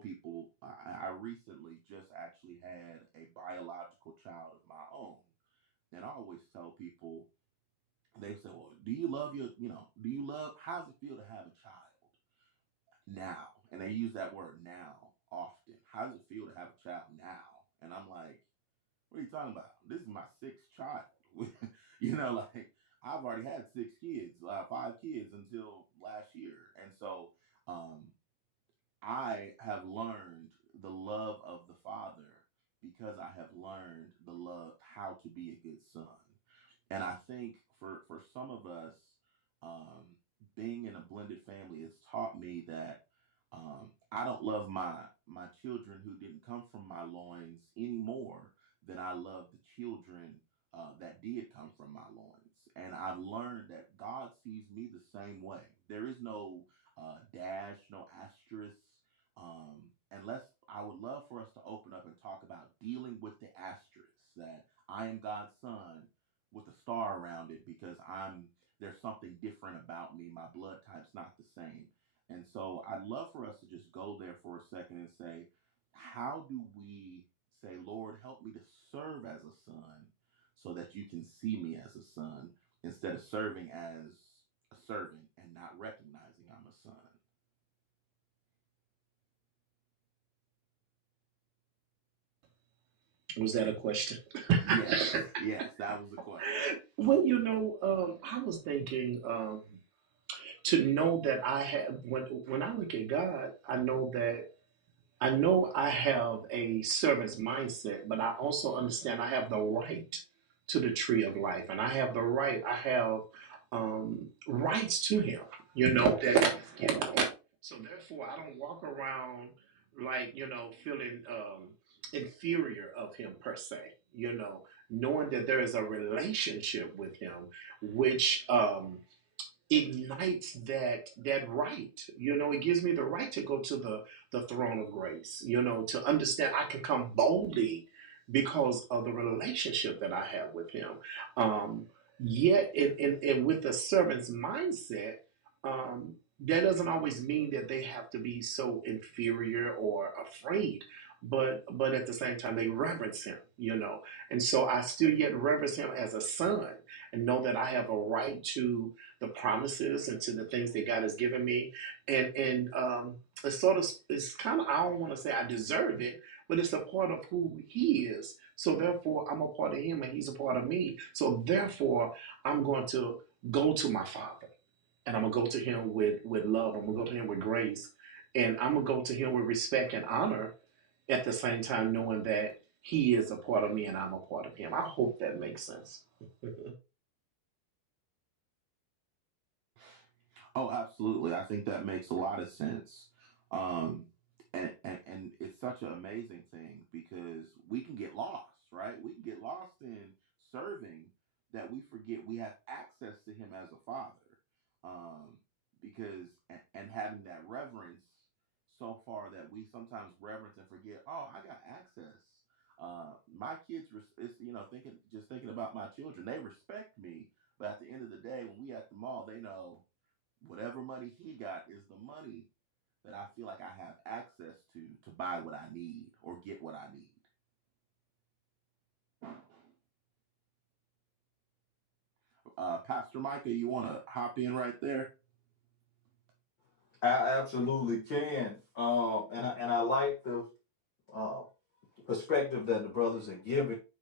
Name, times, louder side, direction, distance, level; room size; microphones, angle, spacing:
voice 1, 0.0-5.2 5.9-7.2 8.1-11.9 13.1-18.4 19.1-21.0 21.3-22.7 23.0-27.3 27.7-28.1 29.0-30.5 30.7-32.4 32.8-36.2 36.5-37.5 37.8-39.1 39.6-40.2 40.6-43.0 43.5-50.4 50.7-58.8 59.4-64.6 64.9-66.1 66.5-68.5 68.8-71.9 72.3-75.5 75.9-77.2 77.5-80.1 80.6-82.5 82.8-84.4 84.7-87.0 94.6-95.0 95.4-96.5 189.8-194.1 194.5-200.1 200.4-201.1 201.5-204.2 204.8-205.4 205.8-208.2 208.7-212.4 212.8-217.3 217.6-219.8 220.4-222.5 223.0-227.1 229.2-229.7 232.6-235.1, right 7 dB, 90° right, 2.0 m, -42 dB
voice 2, 93.4-95.2 96.4-99.6 100.3-104.4 105.2-110.2 110.7-115.5 115.7-117.3 117.6-119.5 120.0-121.7 122.1-123.9 124.1-124.6 124.9-129.0 129.4-141.8 142.2-145.2 145.6-163.2 163.4-173.1 173.4-174.4 175.1-180.5 181.1-182.5 182.8-186.0 186.4-186.7, right 7 dB, 65° right, 3.0 m, -32 dB
voice 3, 237.0-240.4 241.1-241.4 242.1-243.7, left 4 dB, 85° left, 1.0 m, -31 dB
7.1 x 5.4 x 3.3 m
omnidirectional pair, 5.4 m